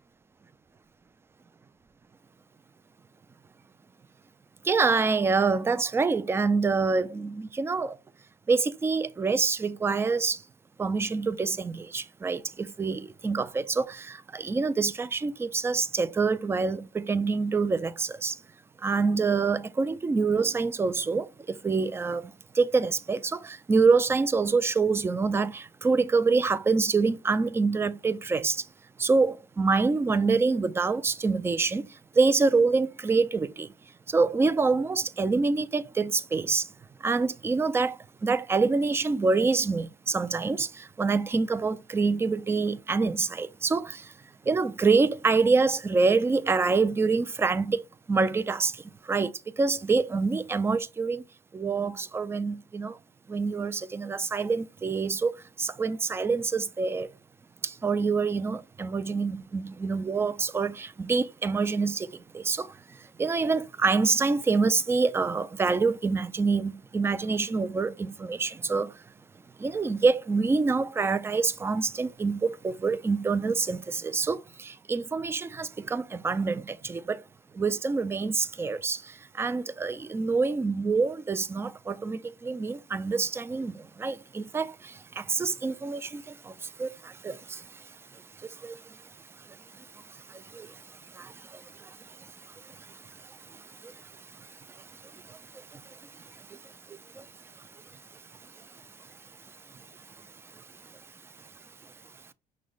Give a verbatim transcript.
Yeah, I, uh, that's right. And, uh, you know, basically, rest requires permission to disengage, right? If we think of it. So, uh, you know, distraction keeps us tethered while pretending to relax us. And uh, according to neuroscience, also, if we uh, take that aspect, so neuroscience also shows, you know, that true recovery happens during uninterrupted rest. So, mind wandering without stimulation plays a role in creativity. So we have almost eliminated that space, and you know that that elimination worries me sometimes when I think about creativity and insight. So you know great ideas rarely arrive during frantic multitasking, right? Because they only emerge during walks, or when you know when you are sitting in a silent place. So s- when silence is there, or you are you know emerging in you know walks, or deep immersion is taking place. So you know even Einstein famously uh, valued imagining imagination over information. So you know yet we now prioritize constant input over internal synthesis. So information has become abundant actually, but wisdom remains scarce. And uh, knowing more does not automatically mean understanding more, right? In fact, access information can obscure patterns, just like you know, learning of idea that uh,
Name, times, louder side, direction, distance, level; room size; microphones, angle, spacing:
voice 1, 4.7-7.9 8.5-10.4 10.8-18.3 18.8-21.3 21.6-22.2 22.6-28.6 29.0-31.9 32.2-33.7 34.1-36.7 37.0-38.0 38.2-40.7 41.0-44.0 44.5-47.8 48.1-48.7 49.1-49.3 49.6-51.2 51.5-52.9 53.3-55.3 55.6-57.1 57.6-62.1 62.3-62.7 63.2-68.9 69.6-77.2 77.6-79.0 79.4-83.7 84.0-84.7 85.2-86.2 86.8-86.9 87.2-87.6 88.6-88.7 90.6-90.7 91.2-91.3, right 4 dB, 15° right, 0.3 m, -26 dB
5.9 x 2.1 x 3.8 m
cardioid pair, 110°, 17 cm